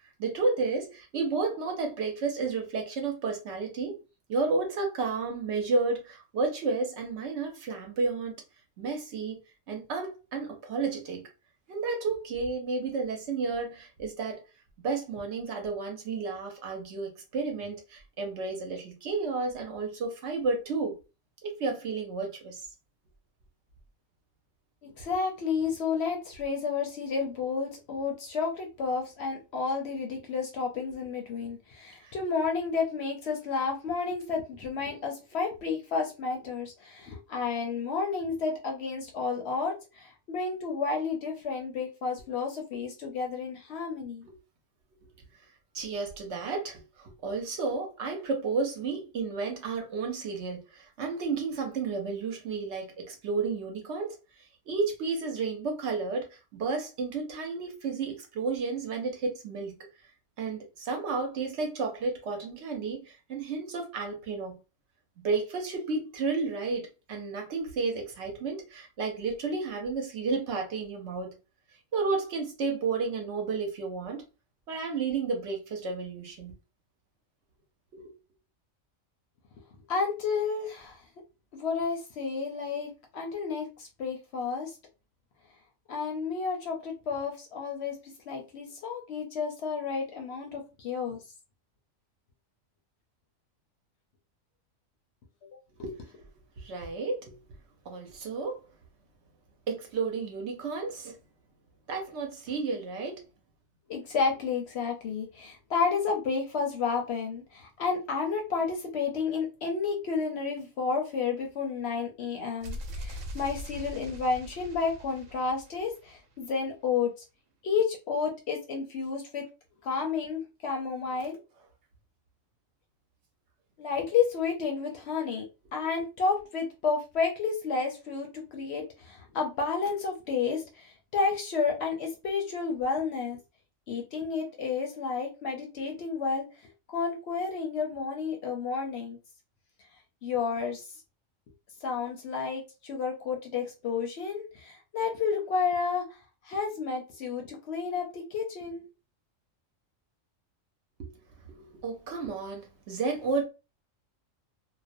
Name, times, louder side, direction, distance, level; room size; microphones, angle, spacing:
voice 1, 0.2-3.9 4.3-8.3 8.8-9.4 9.7-11.3 11.7-14.4 14.8-21.0 21.4-22.6 32.0-32.1 44.2-44.3 45.7-54.1 54.7-59.7 60.4-64.6 65.2-71.4 71.9-74.2 74.7-76.5 77.9-78.1 95.8-96.3 96.6-97.4 97.9-98.7 99.7-101.2 101.9-103.2 151.0-151.1 151.5-153.5, right 4 dB, 65° right, 0.9 m, -32 dB
voice 2, 24.8-44.3 79.9-81.0 81.5-84.8 85.9-88.0 88.3-91.2 103.9-117.1 117.6-119.4 119.8-121.4 123.8-125.5 125.7-133.4 133.9-136.5 136.9-139.2 140.2-140.8 141.8-146.0 146.4-148.8, left 5 dB, 65° left, 0.7 m, -31 dB
sound 1, 112.6-116.5, equal, 85° right, 1.0 m, -41 dB
2.4 x 2.1 x 2.5 m
omnidirectional pair, 1.4 m